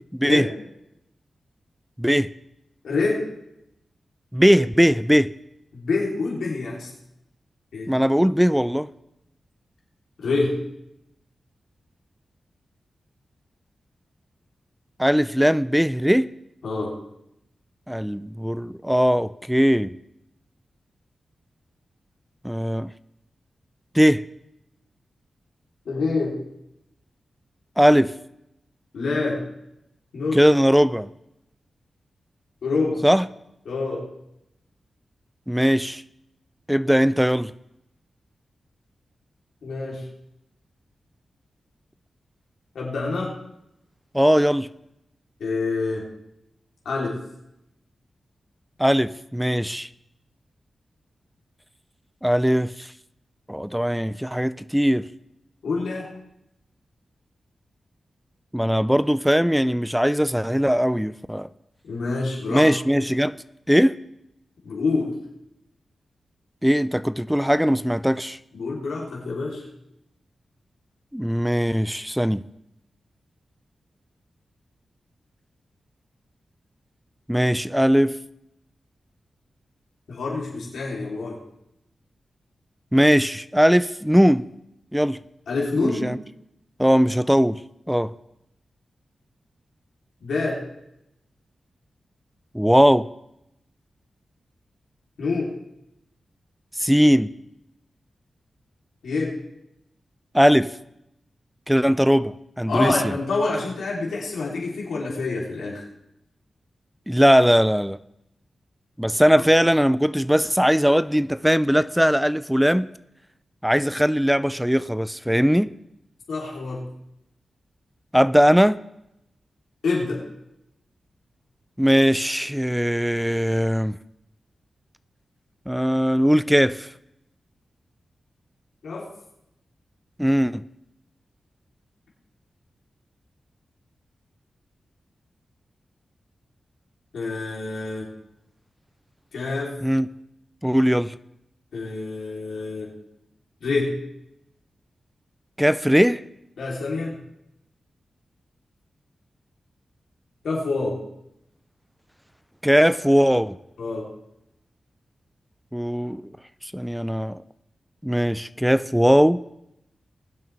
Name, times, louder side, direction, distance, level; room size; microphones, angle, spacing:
voice 1, 0.1-0.5 2.0-2.3 4.3-5.3 7.9-8.9 15.0-16.3 17.9-19.9 22.4-22.9 23.9-24.2 27.8-28.1 30.3-31.1 33.0-33.3 35.5-36.0 36.7-37.5 44.1-44.7 48.8-49.9 52.2-52.9 53.5-55.1 58.5-61.5 62.5-63.4 63.7-64.0 66.6-68.4 71.1-72.4 77.3-78.2 82.9-84.4 84.9-85.2 85.8-86.2 86.8-87.6 87.9-88.1 92.5-93.1 96.8-97.3 100.3-100.7 101.7-103.1 107.1-108.0 109.0-112.9 113.6-115.7 118.1-118.8 121.8-124.0 125.7-126.9 130.2-130.6 139.8-140.1 140.6-141.1 145.6-146.2 152.6-153.6 155.7-156.2 156.6-157.4 158.0-159.4, equal, 5° right, 0.4 m, -19 dB
voice 2, 2.8-3.3 5.7-6.9 7.7-8.0 10.2-10.6 16.6-16.9 25.8-26.4 28.9-29.4 30.1-30.4 32.6-33.0 33.6-34.1 39.6-40.0 42.7-43.3 45.4-46.1 46.8-47.2 55.6-56.1 61.8-62.7 64.6-65.1 68.5-69.6 80.1-81.4 85.5-86.1 90.2-90.6 95.2-95.5 99.0-99.4 102.7-105.8 109.3-109.4 116.3-116.9 119.8-120.2 128.8-129.1 137.1-138.1 139.3-139.7 141.7-142.9 143.6-143.9 146.6-147.2 150.4-151.0 153.8-154.1, left 3 dB, 85° left, 3.2 m, -26 dB
20.5 x 7.8 x 3.4 m
cardioid pair, 45°, 0 cm